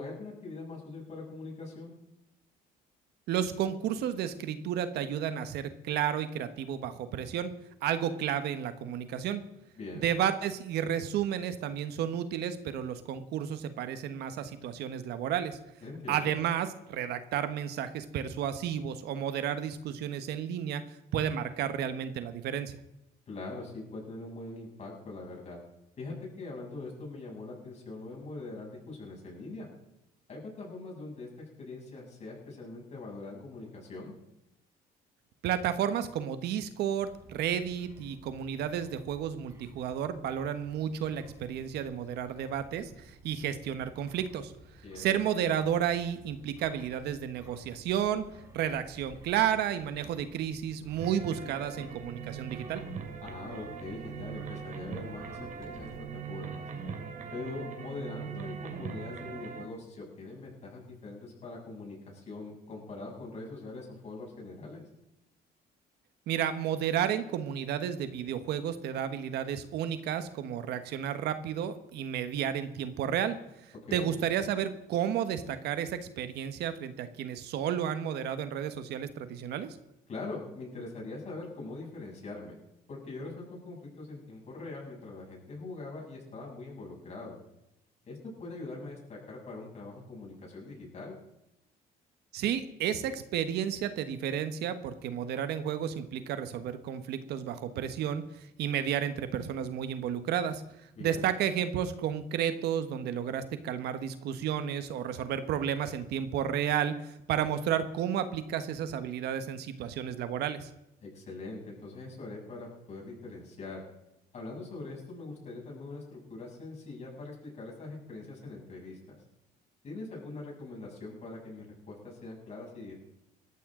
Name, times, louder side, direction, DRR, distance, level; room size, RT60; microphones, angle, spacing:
voice 1, 0.0-1.9 9.8-10.1 15.8-16.4 23.3-25.6 26.0-29.7 30.3-34.1 44.8-45.2 53.2-56.6 57.3-64.8 73.9-74.2 80.1-82.6 82.9-87.3 88.0-91.2 101.0-101.3 111.0-113.8 114.3-119.2 119.8-122.9, left 3 dB, 40° left, -2 dB, 7.6 m, -42 dB
voice 2, 3.3-7.5 7.8-9.4 10.0-15.6 16.1-20.8 21.1-22.8 35.4-44.5 45.0-48.2 48.5-52.8 66.3-73.4 73.9-79.7 92.3-98.2 98.6-100.6 101.0-106.9 107.3-110.7, right 9 dB, 75° right, 10 dB, 1.3 m, -32 dB
Wind, 37.0-56.0, right 1 dB, 20° right, 5.9 m, -54 dB
sound 1, 51.0-59.6, right 6 dB, 50° right, 2.7 m, -41 dB
19.0 x 14.5 x 3.9 m, 0.87 s
cardioid pair, 110°, 17 cm